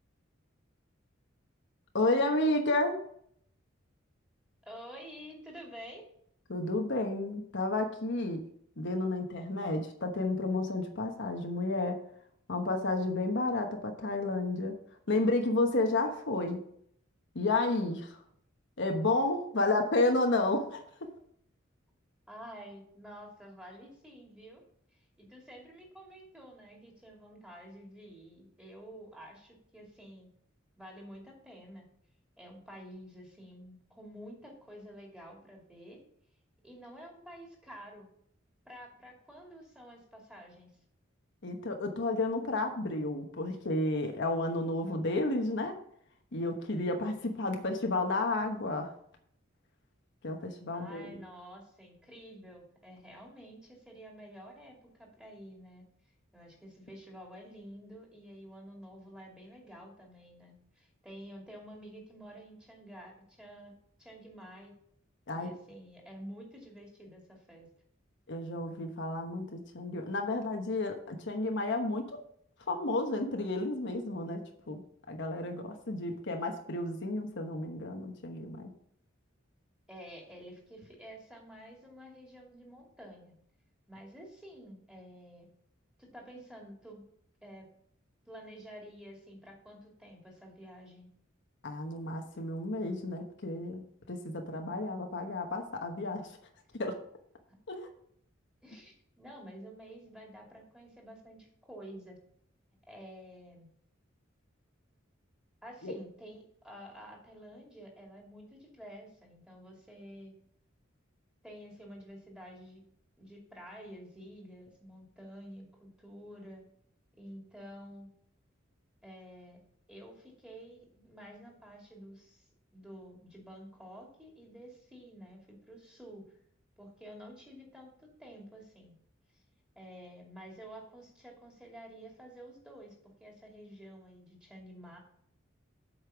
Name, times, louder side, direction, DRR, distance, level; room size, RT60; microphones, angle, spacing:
voice 1, 1.9-3.0 6.5-8.4 8.8-12.0 12.5-14.7 15.1-16.6 17.3-18.2 18.8-20.8 41.4-45.7 46.3-48.9 50.2-51.2 65.3-65.5 68.3-72.2 72.7-74.4 74.7-74.8 75.1-78.7 91.6-96.2 96.7-96.9 97.7-97.9 105.8-105.9, left 2 dB, 60° left, 4 dB, 1.1 m, -31 dB
voice 2, 4.6-6.1 22.3-24.6 24.9-30.3 30.8-31.9 32.4-36.0 36.6-38.1 38.7-40.7 50.7-55.9 56.3-63.7 64.0-64.8 65.3-67.7 79.9-83.4 83.9-85.5 86.0-87.0 87.4-87.7 88.3-91.1 97.5-97.6 98.6-102.2 102.9-103.7 105.6-110.3 111.4-112.8 113.2-116.6 117.1-118.1 119.0-119.6 119.9-122.5 122.7-126.2 126.8-128.9 129.8-135.0, equal, 5° right, 0 dB, 2.5 m, -50 dB
8.1 x 5.5 x 6.9 m, 0.67 s
head